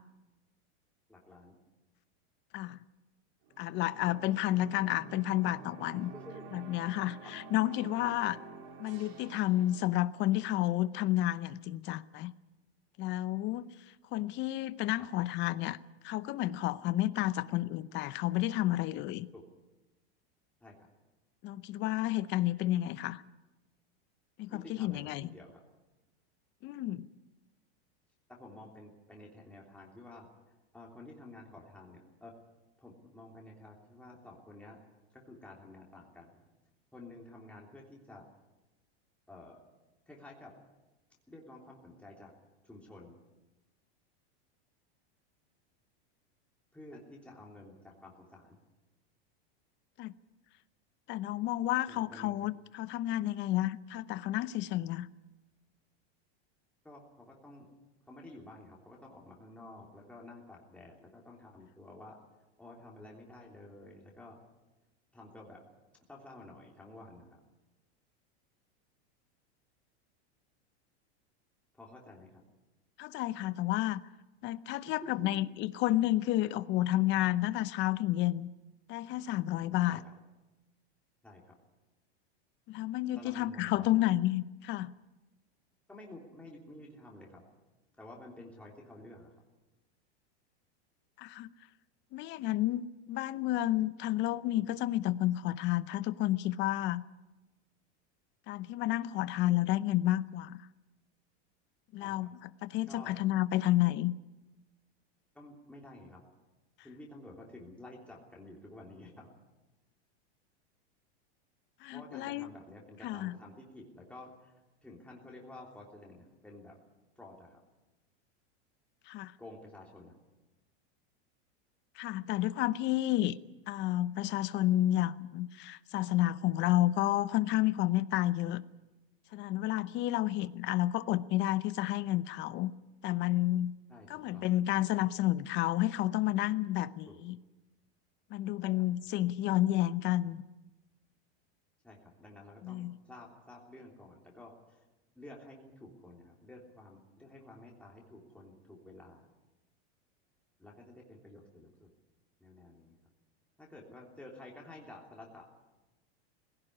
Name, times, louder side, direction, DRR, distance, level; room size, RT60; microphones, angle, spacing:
voice 1, 1.1-1.6 6.1-6.5 7.2-7.3 15.0-15.1 19.3-19.4 20.6-20.9 24.5-25.6 28.3-30.3 30.7-32.4 32.8-34.8 35.1-36.4 36.9-38.2 39.3-39.6 40.1-40.5 41.3-42.3 42.6-43.2 46.7-48.6 51.9-52.5 56.8-57.7 58.1-62.2 62.6-64.4 65.1-65.6 66.1-67.3 71.7-72.4 74.9-75.0 75.2-75.3 79.8-80.0 81.2-81.5 83.1-84.0 85.9-87.4 88.0-89.4 102.0-102.3 102.8-103.2 105.3-106.2 106.8-109.3 111.9-116.7 117.1-117.6 119.4-120.1 130.4-130.5 133.9-134.5 137.1-137.2 138.6-138.7 141.8-144.9 145.1-149.3 150.6-151.9 152.4-153.0 153.6-155.4, left 2 dB, 5° left, -3 dB, 3.3 m, -51 dB
sound 1, 3.4-9.9, right 4 dB, 55° right, 3.7 m, -49 dB
voice 2, 3.6-6.1 6.5-8.4 8.8-12.3 13.0-13.7 14.1-15.8 16.0-19.3 21.4-23.2 24.4-25.3 26.6-27.1 50.0-50.1 51.1-55.1 73.0-74.0 74.4-78.5 78.9-80.0 82.7-84.9 91.2-91.5 92.1-97.0 98.5-100.6 101.9-104.1 111.8-112.5 113.0-113.3 119.1-119.3 122.0-123.4 123.7-128.6 129.3-132.7 133.0-133.8 134.1-137.4 138.3-140.4 142.6-142.9, left 15 dB, 35° left, 16 dB, 0.7 m, -31 dB
19.5 x 17.0 x 9.9 m, 1.1 s
supercardioid pair, 145°, 33 cm